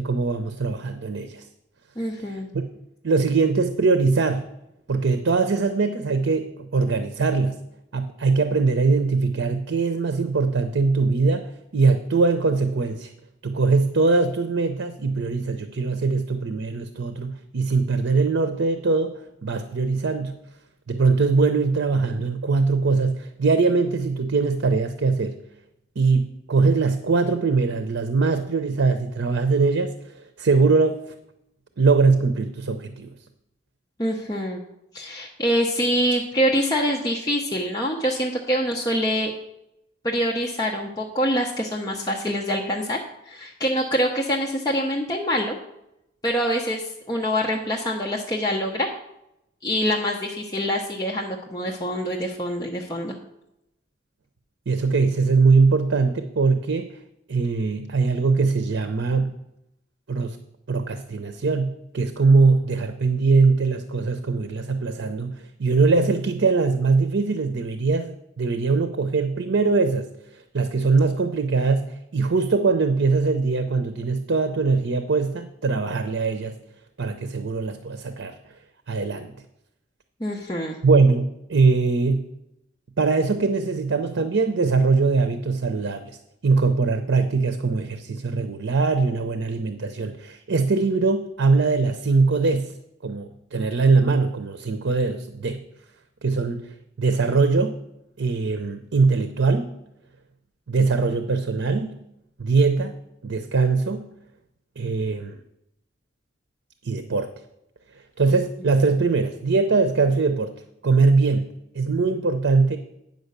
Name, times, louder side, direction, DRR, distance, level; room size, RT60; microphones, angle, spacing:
voice 1, 0.0-1.4 2.2-2.7 3.0-4.5 4.9-7.6 7.9-13.1 13.4-20.3 20.9-25.4 26.0-29.9 30.4-31.0 31.8-33.1 54.7-57.0 57.3-59.4 60.1-60.4 60.7-70.1 70.5-76.6 77.0-78.4 78.9-79.3 80.8-82.3 83.0-86.1 86.4-92.7 93.0-95.6 96.2-96.7 97.0-97.8 98.2-99.7 100.7-102.0 102.4-103.0 103.2-104.1 104.8-105.4 106.8-107.3 108.2-110.5 110.8-112.8, right 4 dB, 80° right, 8 dB, 0.6 m, -22 dB
voice 2, 2.0-2.5 34.0-34.6 34.9-39.3 40.0-43.0 43.3-45.6 46.2-48.9 49.6-53.1 80.2-80.8, equal, 20° left, -2 dB, 0.8 m, -25 dB
9.3 x 5.2 x 6.7 m, 0.83 s
head